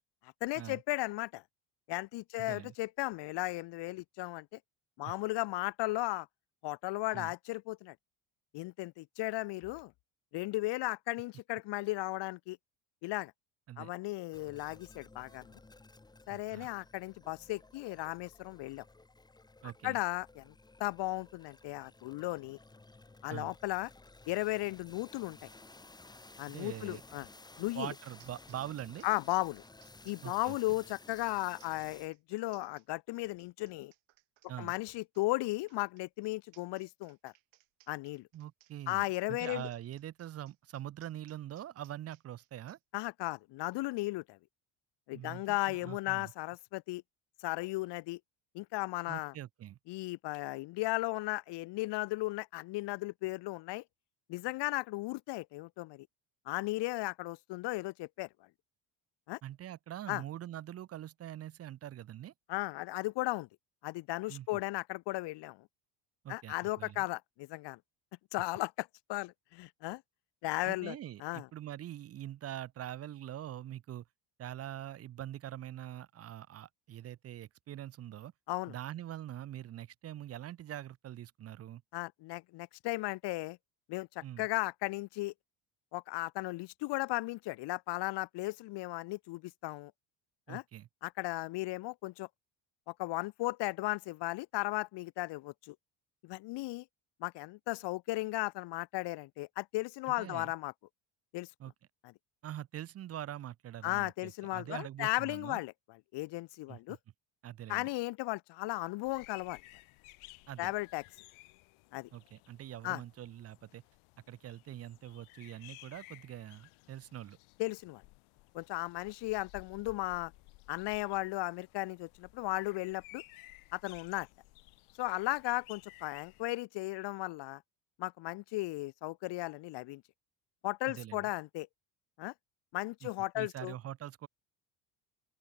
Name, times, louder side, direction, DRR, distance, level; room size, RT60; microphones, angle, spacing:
voice 1, 0.2-1.4 1.9-4.5 5.0-6.3 6.6-8.0 8.5-9.9 10.3-12.6 13.0-13.3 13.8-15.5 16.3-18.8 19.8-20.5 20.8-22.6 23.2-23.9 24.3-25.4 26.4-27.3 27.6-27.9 29.0-29.6 30.0-33.9 34.6-37.3 37.9-38.3 38.9-39.7 42.9-44.4 45.1-47.0 47.4-48.2 48.5-49.3 49.9-53.8 54.3-56.1 56.5-58.3 59.3-59.4 60.1-60.2 62.5-63.5 63.8-65.7 66.3-67.8 68.3-70.0 70.4-71.0 71.2-71.5 78.5-78.7 81.9-83.6 83.9-85.3 85.9-89.9 90.5-90.6 91.0-92.3 92.9-95.8 96.2-96.8 97.2-100.7 101.3-101.5 103.8-105.7 106.1-107.0 107.7-109.6 110.6-111.0 111.9-112.1 112.8-113.0 117.6-118.0 118.5-120.3 120.7-123.2 123.7-124.3 125.0-127.6 128.0-130.0 130.6-131.7 132.2-132.3 132.7-133.7, left 20 dB, 60° left, 0.6 m, -36 dB
voice 2, 2.4-2.7 5.1-5.2 7.1-7.3 13.7-13.9 16.3-16.7 19.6-20.0 23.3-23.5 26.5-27.0 27.7-29.1 30.2-30.6 34.5-34.7 38.3-42.8 45.1-46.3 49.1-49.8 59.4-62.3 64.3-64.5 66.2-67.1 70.6-74.0 74.4-78.3 78.7-81.8 84.2-84.5 90.5-90.9 100.1-100.5 101.6-101.7 102.4-105.6 106.7-107.0 107.4-107.9 110.5-110.7 112.1-113.8 114.3-117.4 130.9-131.3 133.0-133.1 133.3-134.3, right 12 dB, 35° right, 0.4 m, -44 dB
sound 1, 14.3-32.1, left 2 dB, 10° left, 0.9 m, -56 dB
sound 2, 27.8-27.9 28.2-42.8, right 17 dB, 70° right, 3.5 m, -67 dB
sound 3, 109.1-126.5, left 23 dB, 75° left, 1.3 m, -57 dB
open air
cardioid pair, 100°, 49 cm